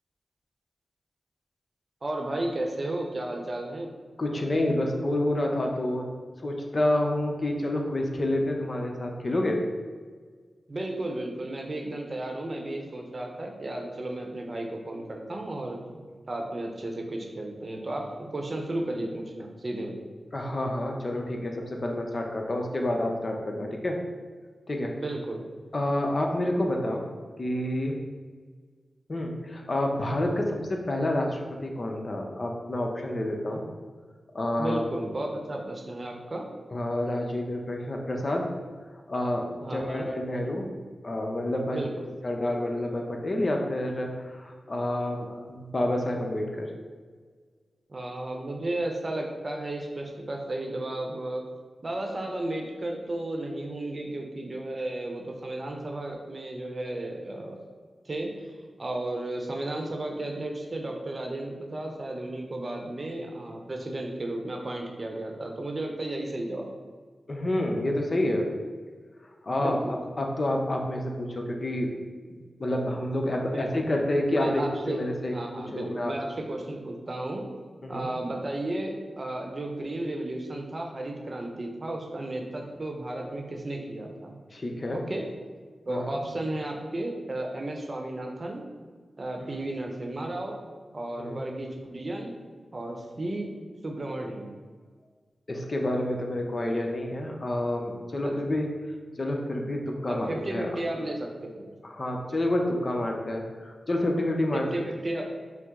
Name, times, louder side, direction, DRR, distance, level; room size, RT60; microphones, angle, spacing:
voice 1, 2.0-3.9 10.7-15.8 16.3-19.9 24.9-25.5 33.5-33.7 34.6-36.5 39.6-40.1 41.7-42.2 47.9-51.4 51.8-57.6 58.0-58.5 58.8-66.7 69.6-70.0 73.3-73.8 74.3-75.0 75.3-77.4 77.9-84.4 84.9-85.3 85.8-88.6 89.2-90.6 90.9-92.4 92.7-93.5 93.8-94.5 98.2-98.3 100.1-101.7 104.5-105.3, right 1 dB, 45° right, 1 dB, 0.7 m, -33 dB
voice 2, 4.2-6.1 6.4-9.6 20.3-24.0 24.7-24.9 25.7-27.0 27.4-28.0 29.1-33.6 34.3-34.8 36.7-38.5 39.1-40.6 41.0-41.8 42.2-46.7 67.3-68.5 69.4-69.8 70.2-71.9 72.3-75.3 75.7-76.1 77.8-78.1 84.5-85.0 85.9-86.1 89.4-89.7 91.2-91.4 95.5-98.7 99.2-100.7 101.8-104.7, left 1 dB, 50° left, 1 dB, 0.7 m, -28 dB
5.8 x 2.0 x 3.7 m, 1.5 s
cardioid pair, 40°, 0 cm